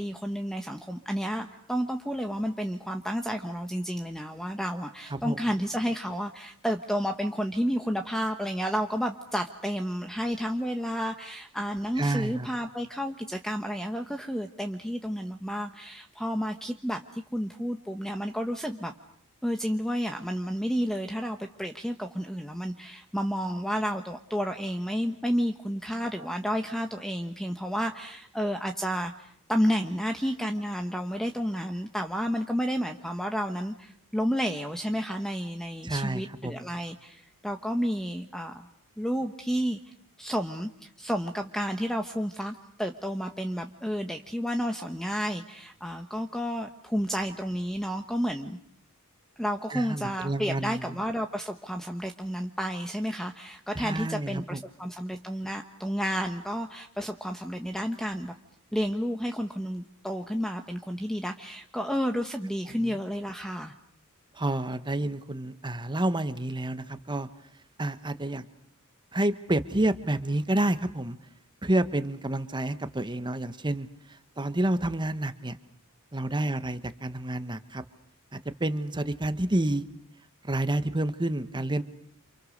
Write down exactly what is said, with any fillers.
คนหนึ่งในสังคมอันเนี้ยต้องต้องพูดเลยว่ามันเป็นความตั้งใจของเราจริงๆเลยนะว่าเราอะครับผมต้องการที่จะให้เขาอะเติบโตมาเป็นคนที่มีคุณภาพอะไรเงี้ยเราก็แบบจัดเต็มให้ทั้งเวลาอ่านหนังใช่สือครับพาไปเข้ากิจกรรมอะไรเงี้ยก็ก็คือเต็มที่ตรงนั้นมากๆพอมาคิดแบบที่คุณพูดปุ๊บเนี่ยมันก็รู้สึกแบบเออจริงด้วยอะมันมันไม่ดีเลยถ้าเราไปเปรียบเทียบกับคนอื่นแล้วมันมามองว่าเราตัวตัวเราเองไม่ไม่มีคุณค่าหรือว่าด้อยค่าตัวเองเพียงเพราะว่า เอออาจจะตำแหน่งหน้าที่การงานเราไม่ได้ตรงนั้นแต่ว่ามันก็ไม่ได้หมายความว่าเรานั้นล้มเหลวใช่ไหมคะในในใช่ชีวิตครับผมหรืออะไรเราก็มีอ่าลูกที่สมสมกับการที่เราฟูมฟักเติบโตมาเป็นแบบเออเด็กที่ว่านอนสอนง่ายอ่าก็ก็ภูมิใจตรงนี้เนาะก็เหมือนเราก็คอาเหมืงจะอนเป็นเปรียบรางวัลได้กับว่าเราประสบความสำเร็จตรงนั้นไปใช่ไหมคะก็แทนใช่ที่จะเป็นครับผมประสบความสำเร็จตรงหน้าตรงงานก็ประสบความสำเร็จในด้านการแบบเลี้ยงลูกให้คนคนหนึ่งโตขึ้นมาเป็นคนที่ดีได้ก็เออรู้สึกดีขึ้นเยอะเลยล่ะค่ะพอได้ยินคุณอ่าเล่ามาอย่างงี้แล้วนะครับก็อ่าอาจจะอยากให้เปรียบเทียบแบบนี้ก็ได้ครับผมเพื่อเป็นกำลังใจให้กับตัวเองเนาะอย่างเช่นตอนที่เราทำงานหนักเนี่ยเราได้อะไรจากการทำงานหนักครับอาจจะเป็นสวัสดิการที่ดีรายได้ที่เพิ่มขึ้นการเลื่อน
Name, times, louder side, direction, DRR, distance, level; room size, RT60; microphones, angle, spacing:
voice 1, 0.0-18.9 19.4-38.5 39.0-39.9 40.2-48.6 49.4-58.3 58.7-63.7, equal, ahead, 5 dB, 1.1 m, -31 dB
voice 2, 5.1-5.5 12.0-12.5 35.8-36.7 49.7-50.9 53.7-54.6 62.7-63.0 64.3-67.3 67.8-68.4 69.1-71.2 71.6-75.6 76.1-77.8 78.3-79.8 80.4-81.8, right 1 dB, 20° right, 11 dB, 1.3 m, -29 dB
29.5 x 28.5 x 6.6 m, 0.65 s
head